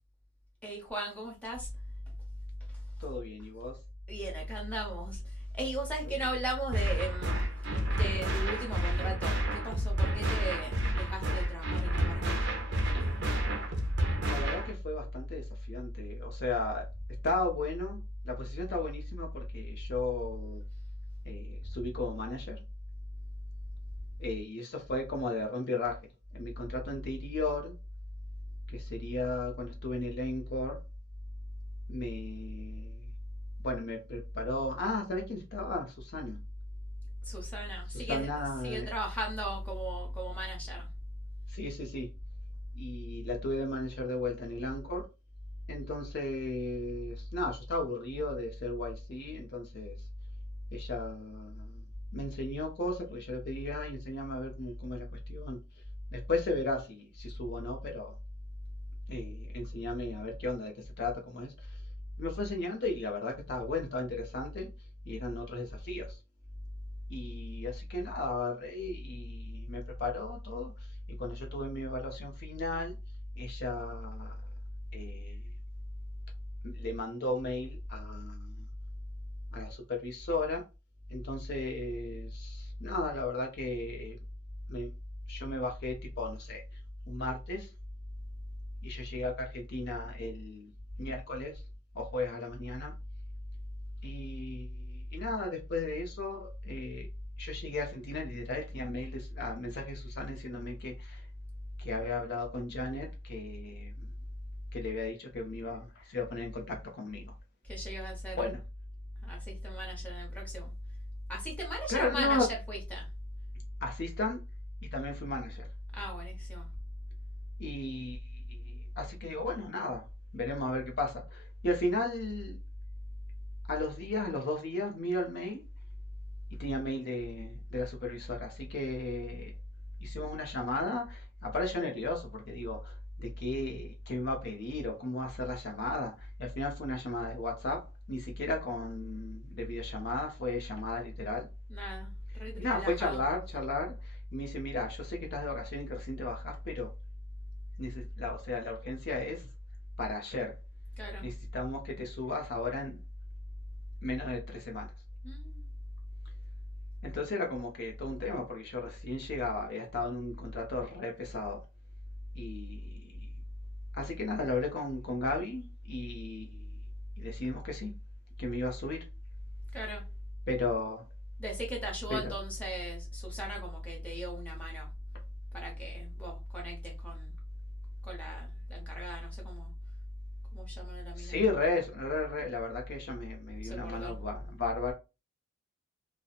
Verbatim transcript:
Hey Juan, ¿cómo estás? Todo bien, ¿y vos? Bien, acá andamos. Ey, vos sabés que no hablamos de, em, de tu último contrato. ¿Qué pasó? ¿Por qué te dejaste de trabajar en tu marca? La verdad que fue bastante desafiante. O sea, estaba bueno, la posición está buenísima porque yo eh, subí como manager eh, y eso fue como de rompirraje. En mi contrato anterior, que sería cuando estuve en el Encore, me... Bueno, me preparó... Ah, ¿sabés quién estaba? Susana. Susana, sigue, Susana, sigue trabajando como, como manager. sí, sí, sí. Y la tuve de manager de vuelta en el Anchor. Entonces, nada, yo estaba aburrido de ser Y C, entonces ella me enseñó cosas porque yo le pedía y enseñame a ver cómo, cómo es la cuestión. Después se verá si, si subo o no, pero eh, enseñame a ver qué onda, de qué se trata, cómo es. Y me fue enseñando y la verdad que estaba bueno, estaba interesante y eran otros desafíos. Y así que nada, agarré y me preparó todo. Y cuando yo tuve mi evaluación final, ella eh, le mandó mail a, a la supervisora. Entonces, nada, la verdad que me- yo me bajé tipo, no sé, un martes y yo llegué acá a Argentina el miércoles o jueves a la mañana. Y, y nada, después de eso, eh, yo llegué a Argentina literal, tenía mail de, ah, mensaje de Susana diciéndome que, que había hablado con Janet, que, que le había dicho que me iba, se iba a poner en contacto conmigo. Que llegas a ser Bueno, assistant manager en el próximo. ¿Assistant manager o claro, no, manager fuiste? assistant y también fui manager. Ah, buenísimo. Y, y así que digo, bueno, nada, veremos a ver qué pasa. Y al final, a los días, a los dos días, miro el mail y tenía mail de, de la supervisora. Así que hicimos una llamada. Aparte yo nervioso porque digo, ¿de qué, qué me va a pedir o cómo va a ser la llamada? Y al final fue una llamada de WhatsApp, ni siquiera con de videollamada, fue llamada literal. Nada, re Y nada, fue relajado. charlar, charlar. Y me dice, mira, yo sé que estás de vacaciones y que recién te bajás, pero neces- la, o sea, la urgencia es para ayer. Claro. Necesitamos que te subas ahora en menos de tres semanas. Mm. Entonces era como que todo un tema, porque yo recién llegaba, había estado en un contrato re pesado. Y así que nada, lo hablé con, con Gaby y, y decidimos que sí, que me iba a subir. Claro. Pero, Decís que te ayudó pero, entonces Susana como que te dio una mano para que vos conectes con, con la, la encargada, no sé cómo, cómo llaman a la mina. sí, re, re, re, la verdad que ella me, me dio Se una mano portó. bárbara.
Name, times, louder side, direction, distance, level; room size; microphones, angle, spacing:
voice 1, 0.6-1.7 4.1-7.5 7.9-12.5 37.2-40.9 107.7-108.5 109.2-110.7 111.3-113.1 115.9-116.7 141.7-143.2 151.0-151.3 155.2-155.7 169.7-170.0 171.4-174.9 175.5-177.3 178.0-179.7 180.5-181.4 183.6-184.2, equal, 5° left, 0.8 m, -37 dB
voice 2, 3.0-3.7 14.3-16.8 17.2-18.0 18.2-20.6 21.3-22.6 24.2-26.0 26.3-27.7 28.7-30.8 31.9-33.0 33.6-36.4 37.9-38.9 41.5-42.1 42.7-45.1 45.7-50.0 50.7-51.8 52.1-55.6 56.1-58.1 59.1-61.5 62.2-64.7 65.1-66.2 67.1-70.7 71.2-73.0 73.4-74.4 74.9-75.4 76.6-78.6 79.5-80.6 81.1-84.2 84.7-84.9 85.3-86.6 87.1-87.7 88.8-90.7 91.0-91.5 91.9-92.9 94.0-94.7 95.1-97.1 97.4-101.2 101.8-103.9 104.7-107.3 108.4-108.6 111.9-112.5 113.8-114.4 114.9-115.7 117.6-120.0 120.3-122.6 123.7-125.6 126.6-129.5 130.0-141.5 142.6-146.9 147.8-149.5 150.0-150.5 151.2-153.0 154.0-154.9 157.0-161.6 162.3-163.1 164.0-166.6 167.2-167.9 168.4-169.0 170.5-171.0 172.1-172.3 181.2-184.9, left 2 dB, 55° left, 0.5 m, -35 dB
sound 1, 6.7-14.7, right 1 dB, 55° right, 0.6 m, -30 dB
2.7 x 2.0 x 2.3 m
head